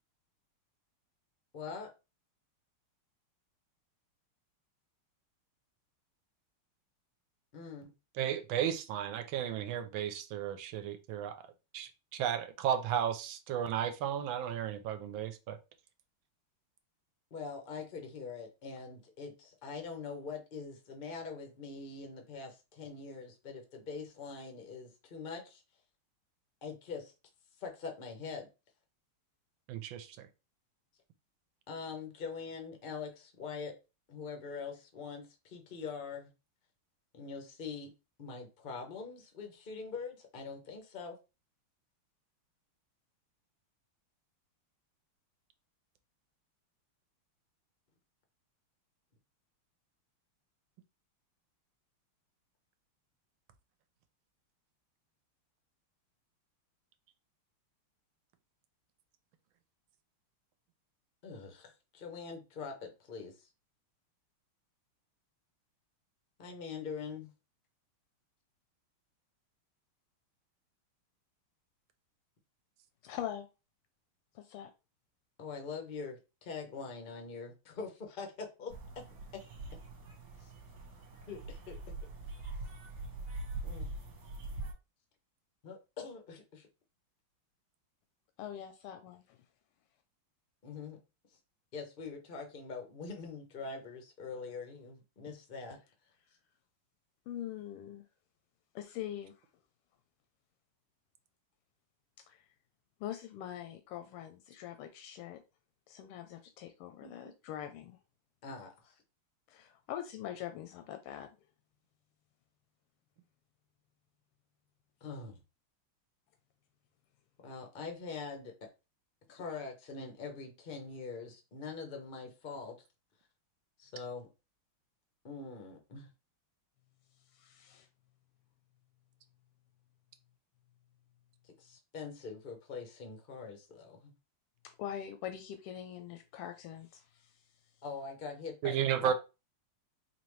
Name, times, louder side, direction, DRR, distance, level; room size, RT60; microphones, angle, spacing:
voice 1, 1.5-1.9 7.5-7.9 17.3-25.6 26.6-27.1 27.6-28.5 31.7-33.7 34.1-36.3 37.1-37.9 38.2-41.2 61.2-63.5 66.4-67.3 75.4-79.0 79.3-79.4 80.4-80.5 81.3-81.8 83.6-83.9 85.6-86.7 90.6-91.0 91.7-95.8 108.4-108.9 115.0-115.4 117.4-118.7 119.3-122.8 123.8-124.3 125.2-126.1 131.4-134.1 137.8-139.1, left 5 dB, 65° left, 4 dB, 0.5 m, -43 dB
voice 2, 8.2-11.5 11.7-15.6 29.7-30.3 107.0-107.1 138.6-139.1, right 9 dB, 75° right, 9 dB, 1.3 m, -34 dB
voice 3, 73.0-73.5 74.3-74.7 88.4-89.4 97.3-98.1 98.7-99.4 102.2-102.5 103.0-105.4 105.9-108.0 109.5-111.3 119.3-119.4 127.3-127.9 134.6-137.4, left 11 dB, 85° left, 7 dB, 1.5 m, -43 dB
sound 1, 78.7-84.7, right 2 dB, 50° right, 1.2 m, -43 dB
4.2 x 2.9 x 3.1 m, 0.29 s
omnidirectional pair, 2.4 m